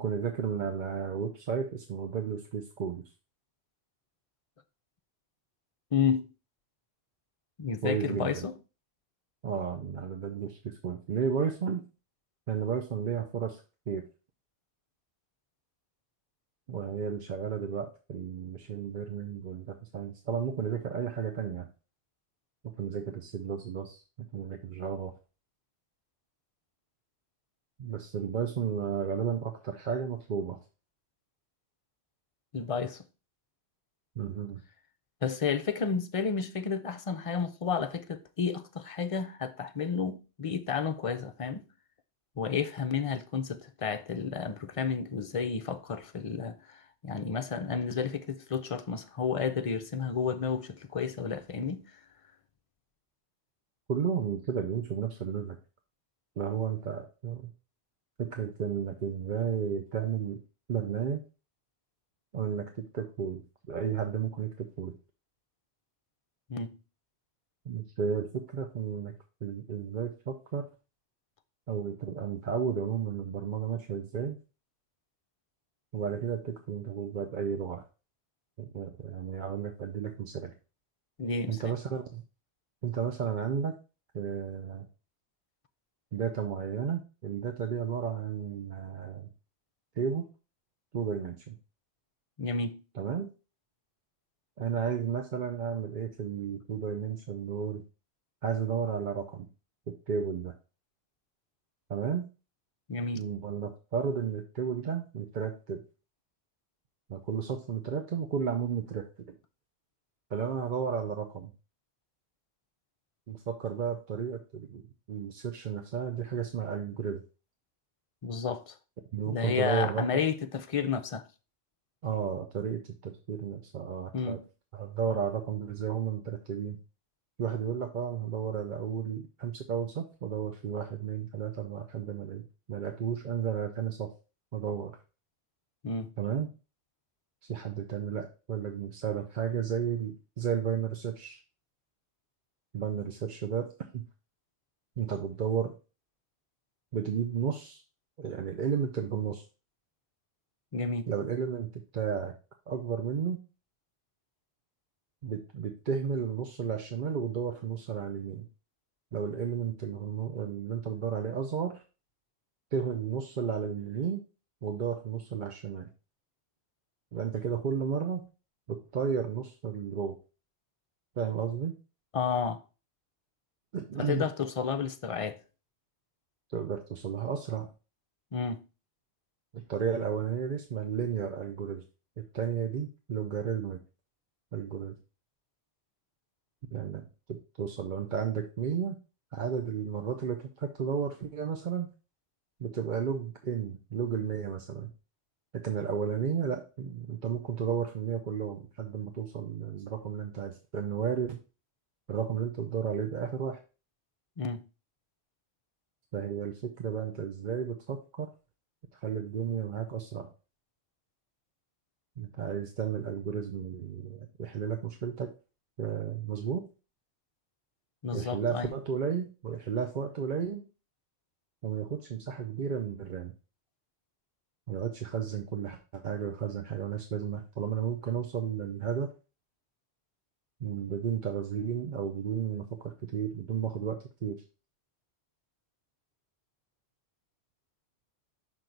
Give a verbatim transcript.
كنت ذاكر من على ويب سايت اسمه دبليو ثري سكولز. امم يذاكر كويس جدا. بايثون. اه من على دبليو ثري سكولز. ليه بايثون؟ لأن بايثون ليها فرص كتير، وهي اللي شغالة دلوقتي في الماشين ليرنينج والداتا ساينس. طبعا ممكن نذاكر أي حاجة تانية، ممكن نذاكر السي بلس بلس، ممكن نذاكر جافا، بس البايثون غالبا أكتر حاجة مطلوبة. البايثون مهم. بس هي الفكرة بالنسبة لي مش فكرة أحسن حاجة مطلوبة، على فكرة إيه أكتر حاجة هتحمل له بيئة تعلم كويسة، فاهم؟ ويفهم منها الكونسبت بتاعت البروجرامينج وإزاي يفكر في ال يعني مثلا أنا بالنسبة لي فكرة فلوت شارت مثلا هو قادر يرسمها جوه دماغه بشكل كويس ولا لأ، فاهمني؟ كلهم كده بيمشوا بنفس الليفل. لا هو أنت فكرة إنك إزاي تعمل برنامج أو إنك تكتب كود، أي حد ممكن يكتب كود، مم. بس هي الفكرة في إنك إزاي تفكر أو تبقى متعود عموما إن البرمجة ماشية إزاي، وبعد كده بتكتب أنت كود بقى بأي لغة. يعني أقول لك أدي لك مثال. دي أنت مثال. مثلا أنت مثلا عندك آه، داتا معينة، الداتا دي عبارة عن تيبل تو دايمنشن، جميل. تمام؟ أنا عايز مثلا أعمل إيه في التو دايمنشن دول؟ عايز أدور على رقم في التيبل ده، تمام؟ جميل. ولنفترض إن التيبل ده مترتب، كل صف مترتب وكل عمود مترتب. فلو أنا هدور على رقم، نفكر بقى بطريقة السيرش نفسها، دي حاجة اسمها الجوريزم. بالظبط، اللي اللي ممكن هي تغير رقم عملية التفكير نفسها. اه طريقة التفكير نفسها. اه مم. هت- هتدور على الرقم ده ازاي هما مترتبين. في واحد يقول لك اه انا هدور على اول، امسك اول صف وادور في واحد اتنين تلاتة اربعة لحد ما الاقي، ما لقيتوش انزل على تاني صف وادور، مم. تمام. في حد تاني لا يقول لك بنستخدم حاجة زي ال- زي الباينري سيرش. الباينري سيرش ده انت بتدور، بتجيب نص، يعني الاليمنت اللي بالنص، جميل. لو الاليمنت بتاعك اكبر منه بت... بتهمل النص اللي على الشمال وتدور في النص اللي على اليمين. لو الاليمنت اللي, هو- اللي انت بتدور عليه اصغر، تهمل النص اللي على اليمين وتدور في النص اللي على الشمال. يبقى انت كده كل مرة بتطير نص الرو. فاهم قصدي؟ اه فتقدر توصلها بالاستبعاد. تقدر توصلها اسرع. مم. الطريقة الأولانية دي اسمها اللينير الجوريزم، التانية دي لوجاريتمك الجوريزم. يعني توصل لو انت عندك مية، عدد المرات اللي بتحتاج تدور فيها مثلا بتبقى لوج ان لوج المية مثلا. لكن الأولانية لأ، انت ممكن تدور في المية كلهم لحد ما توصل للرقم اللي انت عايزه، لأن وارد الرقم اللي انت بتدور عليه ده آخر واحد. مم. فهي الفكرة بقى انت ازاي بتفكر تخلي الدنيا معاك أسرع. انت عايز تعمل ألجوريزم يحل لك مشكلتك آه، مظبوط، بالظبط. يحلها في أي وقت قليل ويحلها في وقت قليل، وما ياخدش مساحة كبيرة من الرام، ما يقعدش يخزن كل حاجة ويخزن حاجة ملهاش لازمة. طالما أنا ممكن أوصل للهدف بدون تخزين أو بدون ما أفكر كتير، بدون ما آخد وقت كتير.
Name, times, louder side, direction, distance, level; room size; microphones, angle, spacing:
voice 1, 0.0-3.0 7.8-8.5 9.4-11.8 12.5-13.6 13.9-14.0 16.7-21.7 22.8-25.1 27.8-30.6 34.2-34.6 53.9-55.6 56.4-57.5 58.2-60.4 60.7-61.2 62.3-63.4 63.7-64.9 67.7-69.1 69.4-70.6 71.7-74.4 75.9-77.8 78.6-80.5 81.5-82.2 82.8-83.7 84.1-84.9 86.1-89.3 90.0-90.3 90.9-91.6 92.9-93.3 94.6-97.8 98.4-99.5 99.9-100.5 101.9-102.3 103.1-105.8 107.1-109.0 110.3-111.5 113.3-114.8 115.1-117.2 119.1-120.2 122.0-124.4 124.7-126.8 127.4-134.1 134.5-135.0 136.2-136.5 137.5-141.4 142.7-144.0 145.0-145.8 146.9-147.8 148.2-149.4 151.1-152.3 152.7-153.4 155.2-158.5 159.1-161.8 162.7-164.2 164.6-165.9 167.1-168.2 168.7-170.2 171.2-171.8 173.7-174.2 176.5-177.7 179.5-181.8 182.2-183.8 184.5-185.0 186.7-189.0 189.3-191.9 192.6-194.9 195.5-201.4 202.1-203.6 206.1-208.3 208.9-210.3 212.2-215.3 215.8-216.7 218.1-220.6 221.6-223.3 224.7-229.1 230.6-234.4, right 7 dB, 50° right, 0.7 m, -33 dB
voice 2, 5.9-6.3 7.6-8.5 32.5-33.0 35.2-41.6 42.4-51.8 66.5-66.8 81.2-81.7 92.4-92.8 102.9-103.2 118.2-118.7 119.3-121.2 124.1-124.4 135.8-136.1 150.7-151.1 172.1-172.6 174.0-175.4 178.3-178.6 204.4-204.6 218.0-218.7, left 6 dB, 40° left, 0.5 m, -31 dB
6.0 x 4.0 x 4.5 m
omnidirectional pair, 1.1 m